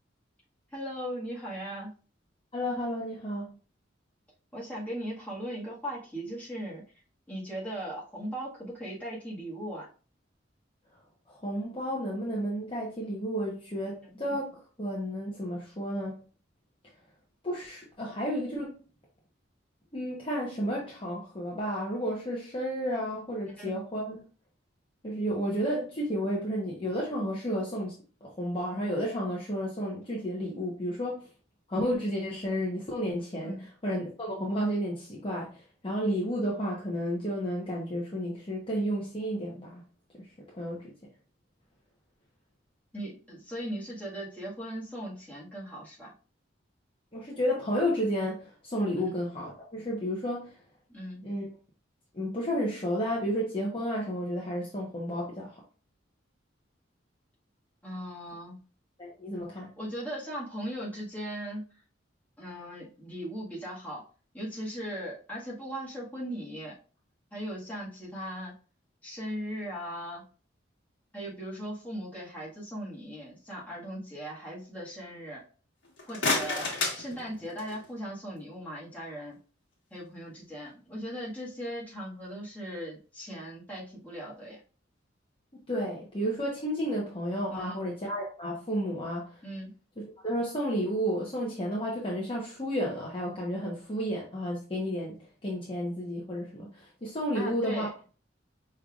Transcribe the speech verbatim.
Hello，你好呀，h e l l o h e l l o 你好。我想跟你讨论一个话题，就是你觉得红包可不可以代替礼物啊？红包能不能代替礼物？我觉嗯得可能怎么说呢？不是，呃还有一个就是，嗯，看什么场合吧。如果是生日啊，或者结嗯婚，就是有，我觉得具体我也不是很清有的场合适合送红包，然后有的场合适合送具体的礼物。比如说朋友之间的生日，你送点钱嗯或者送个红包就有点奇怪。然后礼物的话，可能就能感觉出你是更用心一点吧，就是朋友之间。你，所以你是觉得结婚送钱更好是吧？我是觉得朋友之间送礼物嗯更好，就是比如说，嗯嗯嗯，不是很熟的啊，比如说结婚啊什么，我觉得还是送红包比较好。嗯，对，你怎么看？我觉得像朋友之间，嗯，礼物比较好，尤其是而且不光是婚礼，还有像其他生日啊。还有比如说父母给孩子送礼，像儿童节、孩子的生日，或者圣诞节，大家互相送礼物嘛，一家人，还有朋友之间，我觉得这些场合都是钱代替不了的呀。对，比如说亲近的朋友啊，或嗯者家人啊、父母啊，嗯就是有的时候送礼物、送钱的话，就感觉像疏远了，还有感觉很敷衍啊，给你点，给你钱，你自己或者什么。你送礼啊，物的话。对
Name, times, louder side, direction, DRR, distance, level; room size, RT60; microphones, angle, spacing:
voice 1, 0.7-1.9 4.5-6.8 7.3-9.9 14.0-14.2 23.6-23.8 33.4-33.7 42.9-46.1 49.0-49.2 50.9-51.2 57.8-58.6 59.8-61.7 62.4-64.0 64.3-66.7 67.3-68.5 69.0-70.2 71.1-75.4 76.1-76.7 76.9-79.4 79.9-84.6 87.5-87.9 89.4-89.7 97.3-97.9, equal, 10° left, -6 dB, 1.6 m, -38 dB
voice 2, 2.5-3.6 11.3-16.2 17.4-18.8 19.9-24.2 25.0-27.9 28.2-31.3 31.7-39.8 40.1-40.9 47.1-50.6 51.2-51.5 52.1-55.6 59.0-59.7 85.7-89.3 90.2-95.2 95.4-97.9, equal, 30° left, -4 dB, 0.9 m, -32 dB
sound 1, 75.8-77.9, left 3 dB, 80° left, 1.4 m, -31 dB
5.3 x 3.3 x 2.4 m, 0.37 s
head